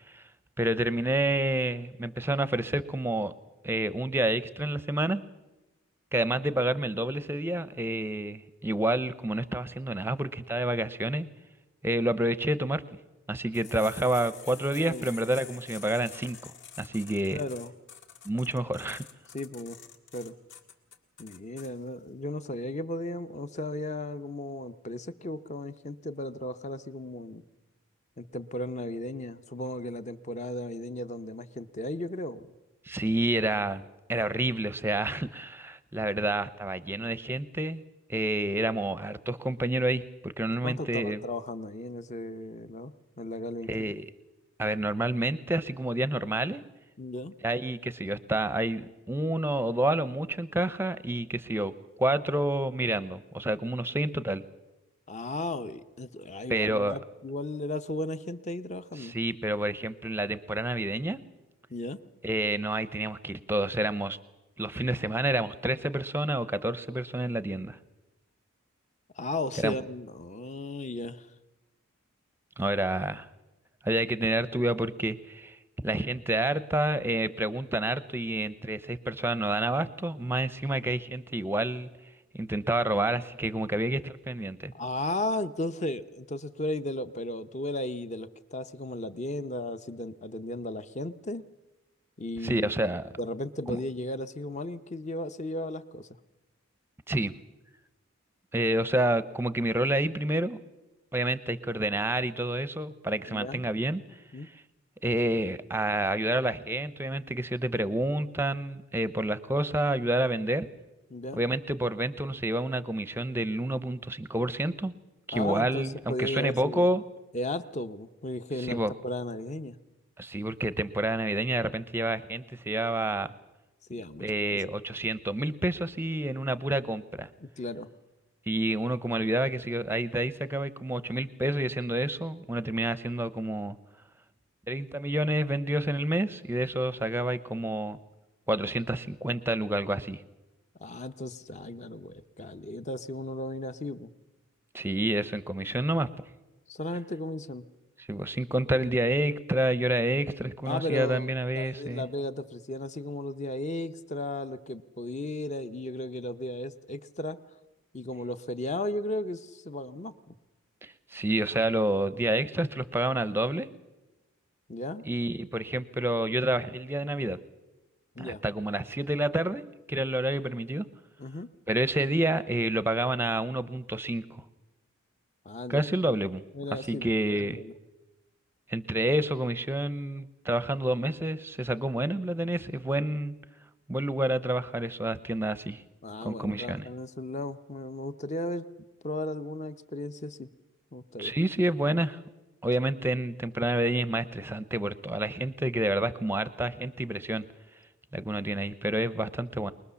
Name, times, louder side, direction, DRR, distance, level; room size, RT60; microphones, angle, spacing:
voice 1, 0.6-3.3 3.6-5.2 6.1-11.3 11.8-12.8 13.3-16.5 16.8-17.4 18.2-19.0 32.8-33.8 34.1-37.8 38.1-41.2 43.7-44.1 44.6-46.6 47.4-51.7 52.0-54.4 56.5-57.0 59.0-61.2 62.2-64.2 64.6-67.8 69.6-69.7 72.6-73.3 73.8-75.6 75.8-81.9 82.3-84.7 92.4-93.0 93.7-93.8 97.1-97.3 98.5-100.6 101.1-104.0 105.0-110.7 111.4-114.9 115.3-117.0 118.6-118.9 120.2-123.3 124.2-127.3 128.5-133.8 134.7-138.0 138.5-140.2 144.7-146.1 148.1-152.1 160.8-163.7 165.1-167.4 168.2-170.9 171.7-174.4 175.7-176.4 176.9-177.6 178.7-183.4 183.9-185.8 186.2-186.9 191.2-192.2 192.6-197.4 198.1-199.7, right 1 dB, 10° right, 15 dB, 0.7 m, -29 dB
sound 1, 13.5-21.7, left 8 dB, 55° left, 2.0 m, -47 dB
voice 2, 14.7-15.1 17.3-17.7 19.3-19.8 20.1-20.3 21.2-27.4 28.2-32.5 40.6-43.9 47.0-47.3 55.1-59.2 61.7-62.0 69.2-71.3 84.7-91.4 92.2-96.2 103.3-103.7 104.3-104.5 111.1-111.4 115.3-116.9 117.3-119.8 123.9-124.7 127.4-127.9 140.8-144.1 146.7-147.6 150.6-151.3 151.5-157.4 157.9-160.4 164.7-165.0 168.1-168.4 171.2-171.5 175.4-175.9 176.5-177.7 186.0-188.7 189.0-190.5 190.9-191.3, left 1 dB, 30° left, 12 dB, 0.8 m, -35 dB
23.0 x 20.0 x 7.0 m, 1.1 s
head